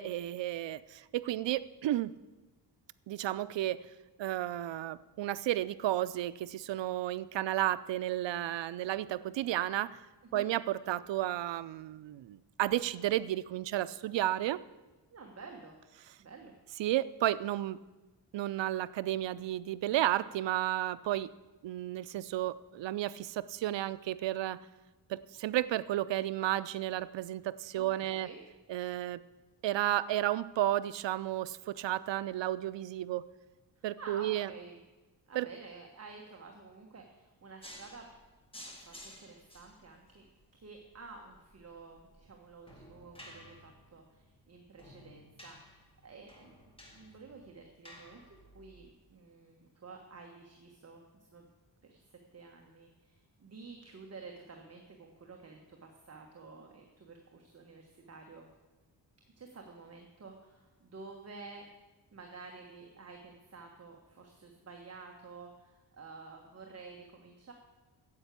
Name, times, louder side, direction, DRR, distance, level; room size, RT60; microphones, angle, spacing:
voice 1, 0.0-2.1 3.1-3.8 4.2-10.1 10.3-14.6 16.8-17.8 18.3-21.3 21.6-24.7 25.1-28.3 28.7-29.2 29.6-33.2 33.8-34.5 35.3-35.5, right 13 dB, 85° right, 16 dB, 0.6 m, -32 dB
voice 2, 15.1-15.8 16.2-16.5 27.7-28.4 33.8-34.8 35.3-38.1 38.5-40.2 40.5-46.6 46.9-51.0 51.3-51.5 51.8-58.5 59.4-61.7 62.1-67.5, right 4 dB, 35° right, 2 dB, 1.3 m, -51 dB
sound 1, 37.6-48.9, left 1 dB, 15° left, 1.9 m, -54 dB
9.8 x 8.1 x 8.3 m, 1.2 s
wide cardioid pair, 140°, 42 cm